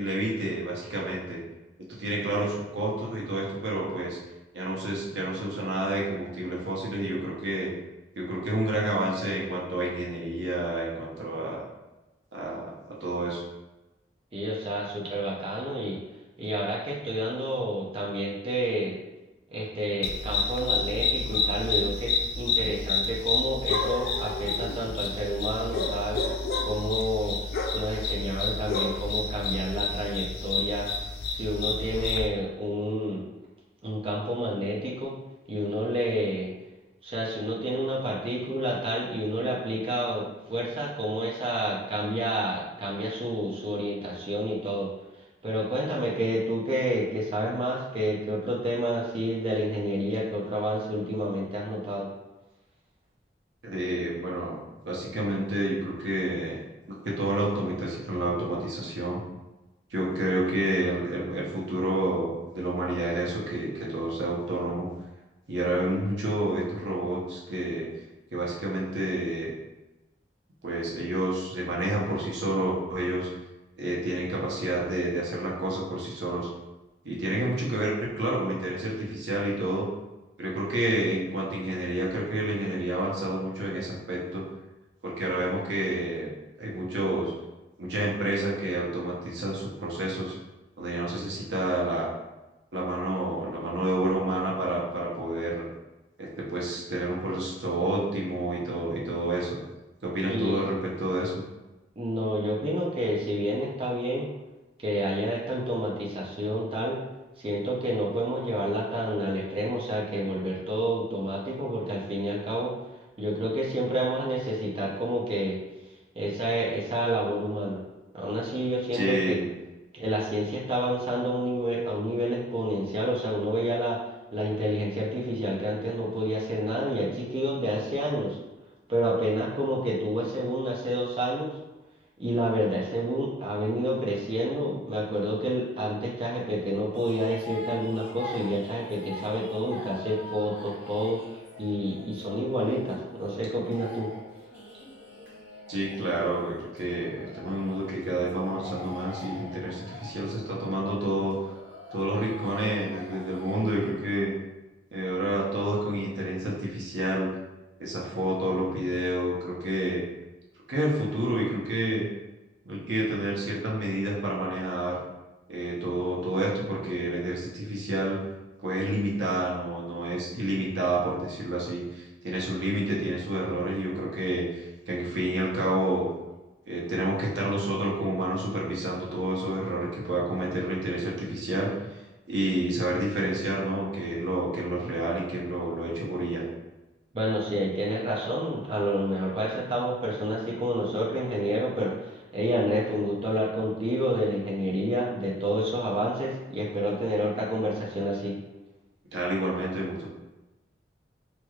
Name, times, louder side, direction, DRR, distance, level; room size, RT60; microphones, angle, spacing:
voice 1, 0.0-1.4 1.9-4.2 4.5-7.7 8.2-11.6 12.3-13.4 53.6-54.6 54.8-56.6 56.9-59.2 59.9-64.9 65.5-67.9 68.3-69.5 70.6-73.3 73.8-76.5 77.0-79.9 80.4-84.4 85.0-86.3 86.6-87.3 87.8-90.3 90.8-92.1 92.7-95.7 96.2-99.6 100.0-101.4 118.9-119.4 145.7-151.3 151.9-154.3 154.9-157.3 157.8-160.0 160.7-162.0 162.7-165.0 165.5-168.2 168.6-176.1 176.7-181.7 182.3-186.4 199.1-200.1, right 1 dB, 85° right, -4 dB, 0.8 m, -29 dB
voice 2, 14.3-16.0 16.4-18.9 19.5-26.2 26.6-27.4 27.7-30.9 31.3-33.2 33.8-35.1 35.5-36.5 37.0-44.9 45.4-52.1 100.3-100.6 102.0-104.3 104.8-107.0 107.4-112.7 113.2-115.6 116.2-117.8 118.1-119.4 119.9-124.0 124.3-128.4 128.9-131.6 132.2-144.1 187.1-198.4, equal, 35° right, -4 dB, 0.6 m, -29 dB
Crickets chirping and dog barking, 20.0-32.3, left 4 dB, 60° left, 0.4 m, -29 dB
sound 1, 136.9-154.1, left 2 dB, 10° right, 0.9 m, -43 dB
3.1 x 2.9 x 2.3 m, 1.0 s
head